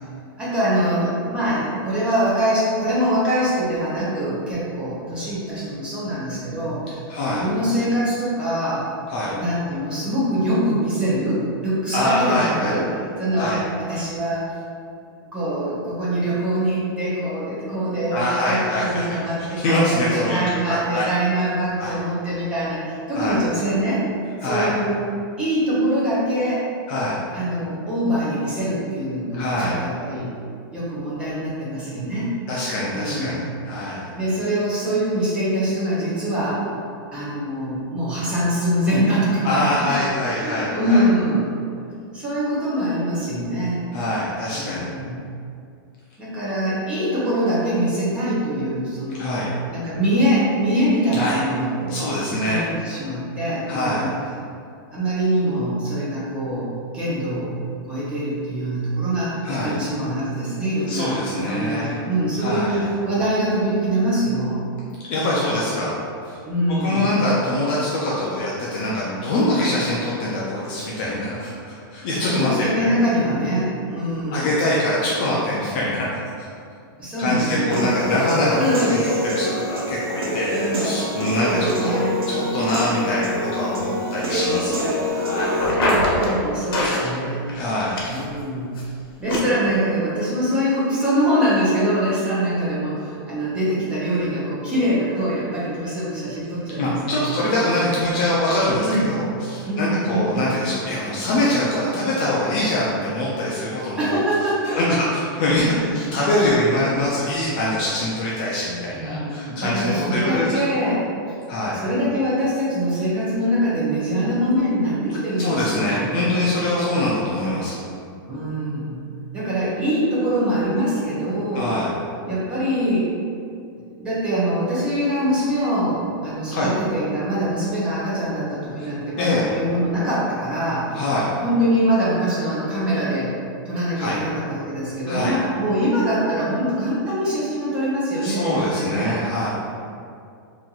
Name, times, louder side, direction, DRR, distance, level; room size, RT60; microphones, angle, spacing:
voice 1, 0.4-7.0 7.3-8.8 9.2-12.8 13.2-13.6 13.9-14.5 15.3-24.0 24.4-25.0 25.4-26.6 27.3-30.3 30.7-32.3 32.9-33.3 34.1-36.6 37.1-39.9 40.3-41.5 42.1-43.8 44.5-45.3 46.2-54.1 54.9-64.6 66.5-67.1 72.2-74.5 77.0-77.9 78.5-79.0 80.5-80.9 81.3-82.2 85.6-87.4 88.1-88.7 89.2-97.2 98.7-99.2 99.7-100.2 104.0-105.0 105.4-106.0 108.9-111.0 111.7-116.2 118.3-119.0 119.3-121.8 122.2-123.1 123.8-131.0 131.4-133.3 133.6-139.2, equal, 10° right, -9 dB, 0.6 m, -23 dB
voice 2, 7.1-7.4 9.1-9.3 11.9-12.8 13.4-13.6 18.1-19.2 19.6-21.1 21.8-22.0 23.1-23.4 24.4-24.7 26.9-27.2 29.3-29.8 32.5-34.1 39.4-41.0 43.9-44.9 49.1-49.5 51.1-51.4 51.9-52.6 53.7-54.1 59.4-59.7 60.9-62.0 62.4-62.8 65.1-66.0 66.3-66.4 66.7-73.0 74.3-76.5 77.2-78.6 78.9-80.5 80.8-85.6 87.5-88.0 96.8-104.2 104.7-110.9 111.5-111.8 115.4-117.9 121.5-121.9 126.5-126.7 129.2-129.5 130.9-131.3 134.0-134.2 135.1-135.3 138.2-139.5, left 1 dB, 25° left, -6 dB, 0.3 m, -24 dB
Human voice / Piano, 77.7-85.7, left 1 dB, 85° right, 0.8 m, -25 dB
sound 1, 85.6-86.4 86.7-87.1 87.5-88.4 88.8-88.9 89.3-89.4, left 1 dB, 75° left, 0.9 m, -22 dB
2.9 x 2.5 x 3.8 m, 2.4 s
supercardioid pair, 175°, 12 cm